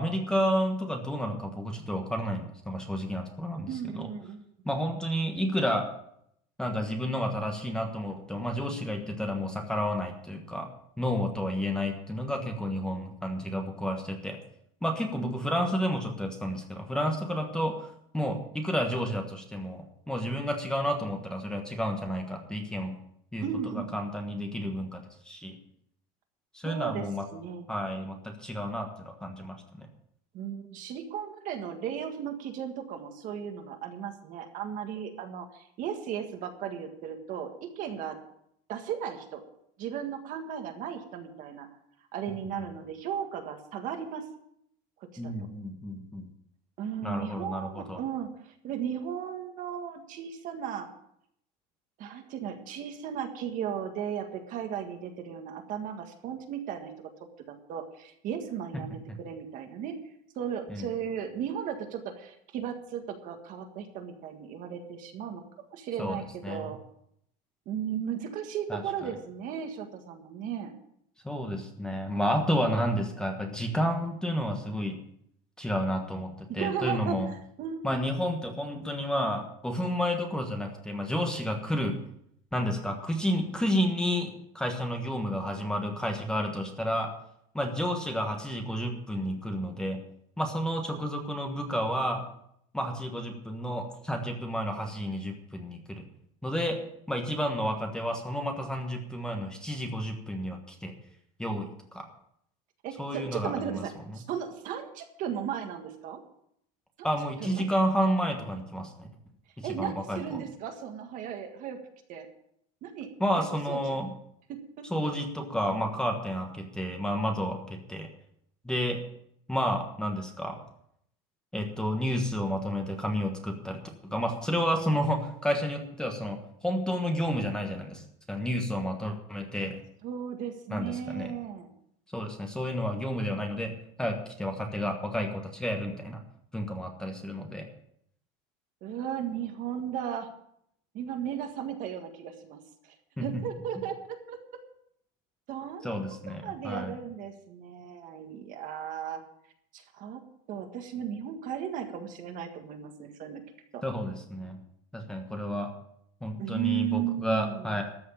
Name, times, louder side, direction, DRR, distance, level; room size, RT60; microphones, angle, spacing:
voice 1, 0.0-3.7 3.9-4.1 4.6-5.9 6.6-10.7 11.0-14.4 14.8-23.0 23.3-23.5 23.7-25.6 26.5-27.2 27.7-29.9 42.6-42.7 45.2-46.3 47.0-48.0 59.1-59.2 60.7-60.9 66.0-66.2 66.4-66.7 68.7-68.8 71.2-75.0 75.6-77.3 77.8-82.0 82.5-87.1 87.5-90.0 90.4-92.2 92.7-96.1 96.4-96.8 97.1-100.9 101.4-102.1 103.0-103.8 104.1-104.2 107.0-109.1 109.6-110.4 113.2-114.1 114.9-118.1 118.6-119.0 119.5-120.6 121.5-123.8 124.1-129.8 130.7-131.3 132.1-136.2 136.5-137.7 143.2-143.4 145.8-146.9 153.8-154.6 154.9-155.7 156.2-157.8, equal, 5° left, 3 dB, 1.3 m, -31 dB
voice 2, 3.5-4.4 15.2-15.3 23.4-24.0 26.6-27.1 27.3-27.7 30.3-38.2 38.7-39.4 39.8-41.7 42.1-44.3 45.1-45.3 46.8-50.9 52.0-56.9 57.5-60.0 60.3-65.4 65.7-66.8 67.6-70.7 76.5-77.2 77.6-77.9 102.8-106.2 107.0-107.1 107.4-107.6 109.6-111.8 112.1-112.3 112.8-114.0 114.5-114.9 130.0-131.7 138.8-140.3 140.9-142.9 143.2-144.4 145.5-145.9 146.3-149.2 149.7-150.2 150.5-153.4 153.7-153.8 156.4-157.7, right 9 dB, 45° right, 6 dB, 1.7 m, -36 dB
13.5 x 6.4 x 8.4 m, 0.73 s
cardioid pair, 170°, 19 cm